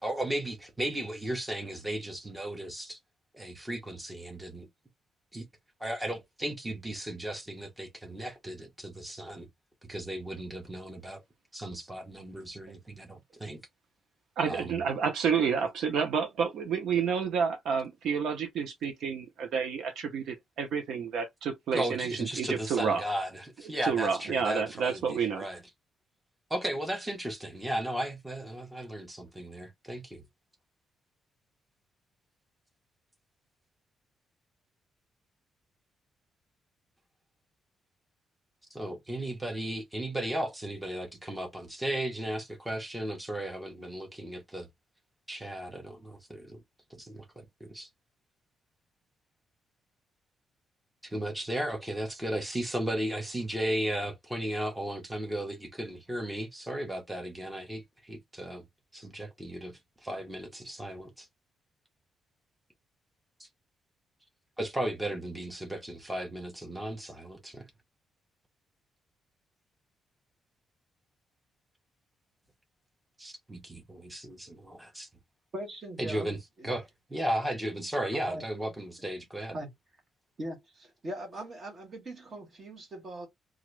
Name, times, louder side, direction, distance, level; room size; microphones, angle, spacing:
voice 1, 0.0-3.0 3.3-4.7 5.3-5.4 5.8-9.5 9.9-11.2 11.5-13.6 14.5-14.7 21.7-25.6 26.5-30.2 38.7-44.7 45.3-46.6 46.9-47.3 47.6-47.9 51.0-58.6 58.9-61.3 63.4-63.5 64.6-67.6 73.2-75.1 76.0-76.4 76.6-79.6, right 1 dB, 5° right, 0.8 m, -35 dB
voice 2, 14.4-23.0 23.8-25.4, right 6 dB, 70° right, 0.7 m, -30 dB
voice 3, 75.5-76.7 78.2-78.4 79.5-79.7 80.4-83.3, right 1 dB, 35° right, 1.2 m, -40 dB
2.9 x 2.5 x 3.2 m
cardioid pair, 165°, 0 cm